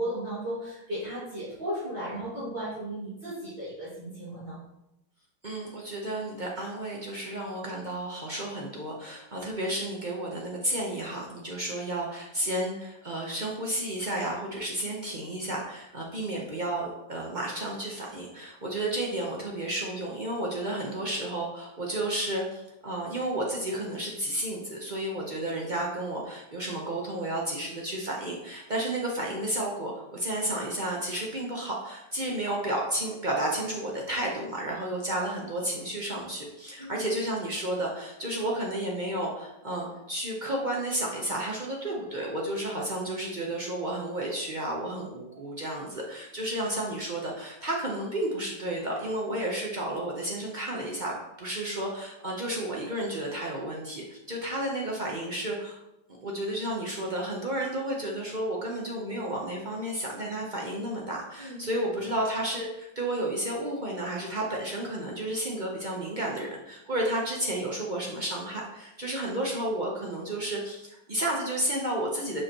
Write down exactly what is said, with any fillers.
活动当中给它解脱出来，然后更关注于你自己的一个心情了呢？嗯，我觉得你的安慰就是让我感到好受很多，啊，特别是你给我的那个建议哈，你就说要先，呃，深呼吸一下呀，或者是先停一下，呃，避免不要，呃，马上去反应。我觉得这一点我特别受用，因为我觉得很多时候我就是呃，因为我自己可能是急性子，所以我觉得人家跟我有什么沟通，我要及时地去反应。但是那个反应的效果，我现在想一下，其实并不好，既没有表清表达清楚我的态度嘛，然后又加了很多情绪上去。而且就像你说的，就是我可能也没有，呃，去客观地想一下他说的对不对，我就是好像就是觉得说我很委屈啊，我很无辜这样子。就是要像你说的，他可能并不是对的，因为我也是找了我的先生看了一下，不是说，呃，就是我一个人觉得他有问题。就他的那个反应是我觉得就像你说的，很多人都会觉得说我根本就没有往那方面想，但他反应那么大。所以我不知道他是对我有一些误会呢，还是他本身可能就是性格比较敏感的人，或者他之前有受过什么伤害。就是很多时候我可能就是一下子就陷到我自己的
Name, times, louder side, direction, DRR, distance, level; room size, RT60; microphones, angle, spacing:
voice 1, 0.0-4.6 36.8-37.1 61.4-61.7, right 1 dB, 25° right, -12 dB, 2.2 m, -35 dB
voice 2, 5.4-51.1 51.4-55.8 56.2-72.4, right 1 dB, 50° right, -2 dB, 0.5 m, -32 dB
6.4 x 5.1 x 2.9 m, 0.90 s
omnidirectional pair, 2.0 m